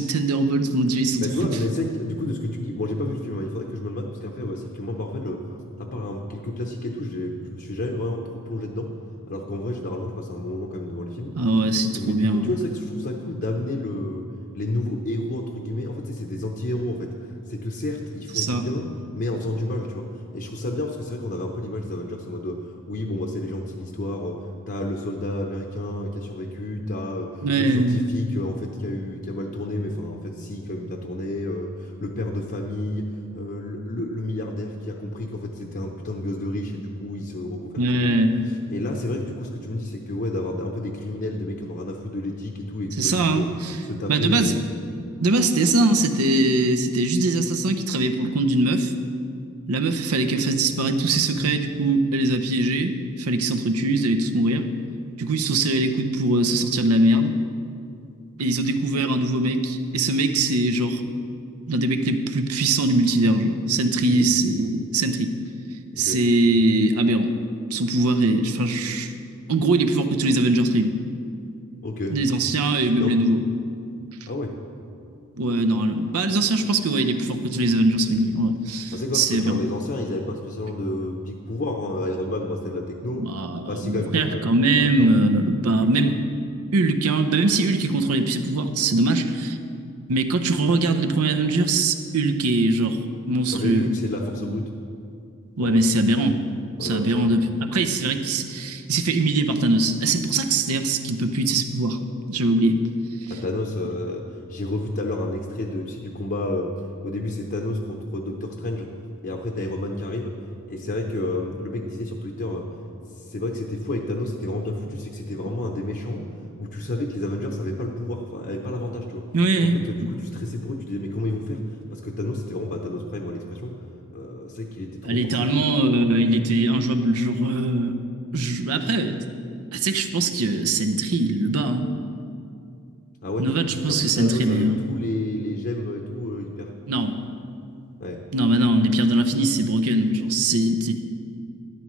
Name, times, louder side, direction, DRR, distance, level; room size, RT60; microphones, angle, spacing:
voice 1, 0.0-1.3 11.4-12.6 18.3-18.7 27.4-28.0 37.8-38.4 43.0-43.7 44.1-44.6 45.2-48.9 49.7-54.6 55.2-57.3 58.4-61.0 61.7-65.4 66.0-67.3 67.7-69.1 69.5-70.9 72.1-73.4 75.4-79.6 83.2-86.2 86.7-89.6 90.1-93.0 93.3-93.9 94.4-94.6 95.6-96.4 96.8-102.0 102.3-102.8 103.2-103.3 119.3-119.8 125.0-128.0 128.3-129.2 129.7-131.9 133.4-134.8 136.9-137.2 138.3-140.9, right 2 dB, 80° right, 7 dB, 0.7 m, -21 dB
voice 2, 1.2-8.9 9.3-11.3 11.9-14.3 14.5-17.1 17.5-20.1 20.3-38.2 38.7-43.5 43.8-44.6 64.1-64.3 65.9-66.2 71.8-72.2 73.0-73.2 74.3-74.5 78.9-84.5 84.8-85.1 85.8-86.0 93.5-94.7 95.6-95.9 96.8-97.3 103.3-106.7 107.0-108.9 109.2-110.3 110.7-112.7 113.2-116.3 116.6-119.2 119.6-125.5 125.8-125.9 133.2-133.5 133.8-136.7 138.0-138.2, left 1 dB, 45° left, 1 dB, 0.7 m, -30 dB
13.0 x 11.0 x 3.1 m, 2.5 s
head